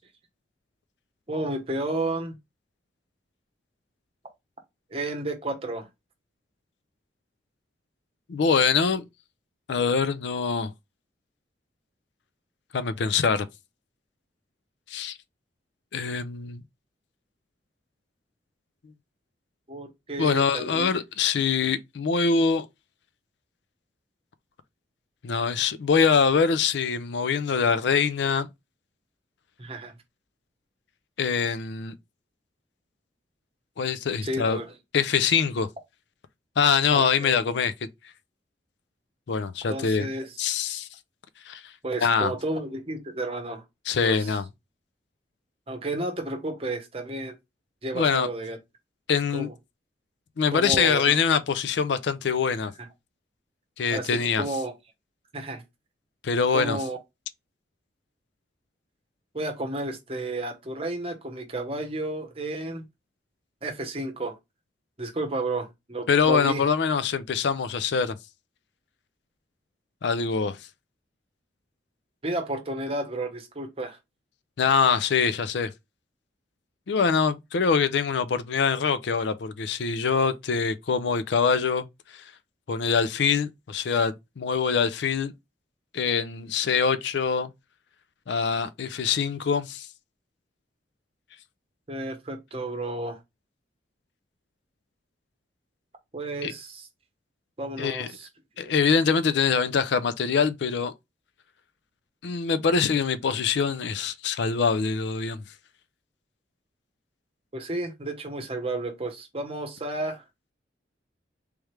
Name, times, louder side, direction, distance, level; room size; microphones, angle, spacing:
voice 1, 1.3-2.3 4.9-5.9 19.7-21.0 29.6-29.9 34.2-34.7 36.9-37.4 39.7-40.4 41.8-43.6 44.0-44.3 45.7-47.3 47.8-48.6 49.3-49.5 50.5-51.1 52.8-52.9 53.9-54.8 55.3-55.6 56.5-57.0 59.3-62.8 63.6-64.4 65.0-66.7 72.2-74.0 91.9-93.2 96.1-96.9 97.6-98.3 98.6-98.7 107.5-110.2, right 2 dB, 30° right, 0.9 m, -32 dB
voice 2, 8.3-9.0 9.7-10.7 12.7-13.5 14.9-15.2 15.9-16.6 20.2-22.7 25.2-28.5 31.2-31.9 33.8-34.6 34.9-35.7 36.6-37.7 39.3-40.1 40.4-40.9 41.5-41.6 42.0-42.3 43.9-44.4 47.9-48.3 49.1-49.5 50.4-52.7 53.8-54.4 56.2-56.8 66.1-68.2 70.0-70.6 74.6-75.7 76.9-81.9 82.1-82.2 82.7-85.3 85.9-87.5 88.3-89.9 96.4-96.5 97.8-98.1 98.6-100.9 102.2-105.4, left 5 dB, 70° left, 0.4 m, -24 dB
3.5 x 3.2 x 3.1 m
head